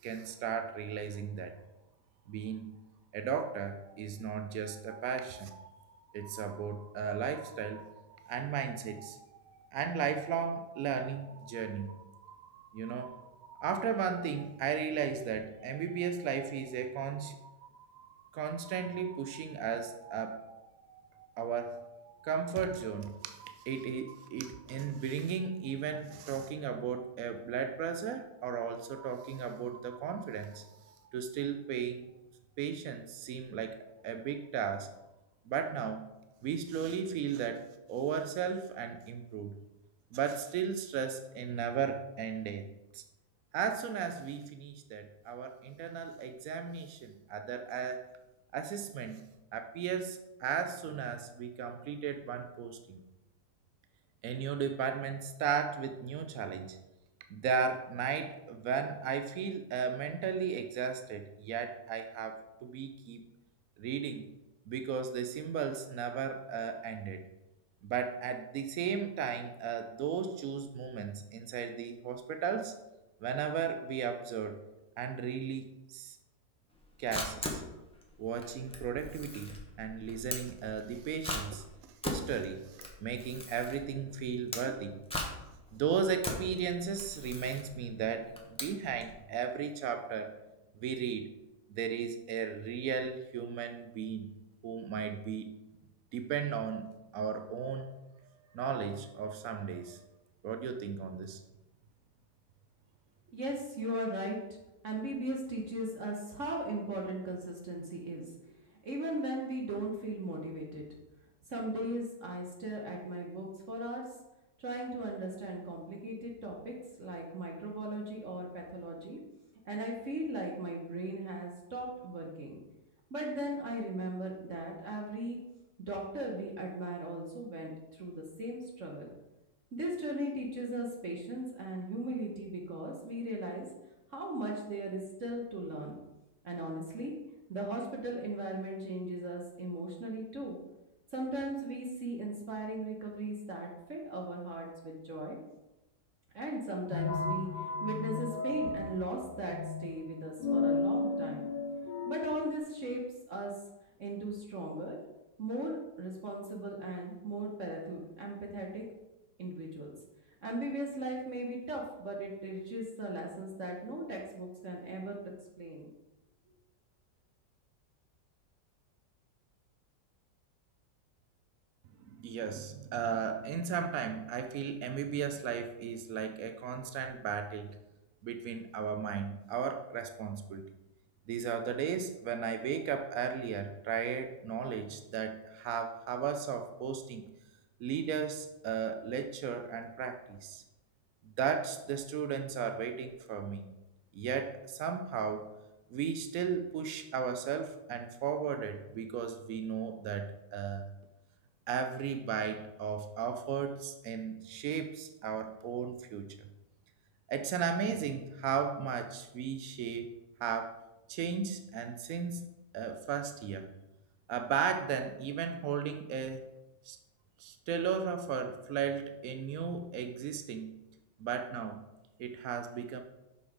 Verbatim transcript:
can start realizing that being a doctor is not just a passion, it's about a lifestyle and mindsets and lifelong learning journey. You know, after one thing, I realized that M B B S life is a con- constantly pushing us up our comfort zone. It, it, it in bringing even talking about a blood pressure or also talking about the confidence to still paying patients seem like a big task. But now we slowly feel that ourself and improved, but still stress in never ends. As soon as we finish that, our internal examination, other uh, assessment appears as soon as we completed one posting. A new department start with new challenge. There night when I feel uh, mentally exhausted, yet I have to be keep reading because the symbols never uh, ended. But at the same time, uh, those choose moments inside the hospitals whenever we observe and really cases, watching productivity and listening uh, the patient's history, making everything feel worthy. Those experiences reminds me that behind every chapter we read, there is a real human being who might be depend on our own knowledge of some days. What do you think on this? Yes, you are right. M B B S teaches us how important consistency is, even when we don't feel motivated. Some days I stare at my books for hours, trying to understand complicated topics like microbiology or pathology, and I feel like my brain has stopped working. But then I remember that every doctor we admire also went through the same struggle. This journey teaches us patience and humility because we realize how much there is still to learn. And honestly, the hospital environment changes us emotionally too. Sometimes we see inspiring recoveries that fill our hearts with joy, and sometimes we witnesses pain and loss that stay with us for a long time. But all this shapes us into stronger, more responsible, and more parathu- empathetic individuals. M B B S life may be tough, but it teaches the lessons that no textbooks can ever explain. Yes, uh, in some time, I feel M B B S life is like a constant battle between our mind, our responsibility. These are the days when I wake up earlier, tired knowledge that have hours of posting, leaders, uh, lecture, and practice. That's the students are waiting for me. Yet somehow we still push ourselves and forward it because we know that. Uh, Every bite of efforts and shapes our own future. It's an amazing how much we shape have changed and since uh, first year. Uh, back then, even holding a s- stenographer felt a new existing, but now it has become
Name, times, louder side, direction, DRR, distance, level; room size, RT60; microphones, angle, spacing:
voice 1, 0.0-1.6 2.3-2.8 3.1-5.7 6.1-32.1 32.6-34.9 35.5-36.0 36.4-39.5 40.1-42.6 42.9-43.0 43.5-48.0 48.5-49.2 49.5-53.0 54.2-56.8 57.3-63.2 63.8-64.3 64.7-67.2 67.8-72.7 73.2-74.6 75.0-76.2 77.0-77.6 78.2-81.6 82.0-85.0 85.7-90.3 90.8-91.3 91.7-94.3 94.6-95.5 96.1-97.9 98.5-100.0 100.4-101.4 172.1-177.8 178.2-180.6 181.3-187.3 187.8-190.6 191.2-193.7 194.1-195.5 195.9-200.9 201.7-206.3 207.3-210.1 210.4-210.7 211.1-213.7 214.3-216.5 216.8-217.0 217.4-220.7 221.2-221.8 222.2-223.0, right 7 dB, 70° right, 8 dB, 0.8 m, -35 dB
Camera, 76.7-89.1, left 1 dB, 5° left, 0.7 m, -41 dB
voice 2, 103.3-104.4 104.8-108.2 108.8-110.9 111.5-114.0 114.6-119.2 119.6-122.6 123.1-125.4 125.9-129.1 129.7-133.7 134.1-136.0 136.4-137.1 137.5-140.6 141.1-145.4 146.3-151.5 152.1-153.0 153.3-153.5 154.0-155.0 155.4-158.8 159.4-159.9 160.4-165.2 165.6-165.9, right 1 dB, 50° right, 0 dB, 1.3 m, -38 dB
sound 1, 146.9-152.6, left 3 dB, 75° left, 1.3 m, -34 dB
6.6 x 5.6 x 4.7 m, 0.98 s
omnidirectional pair, 1.9 m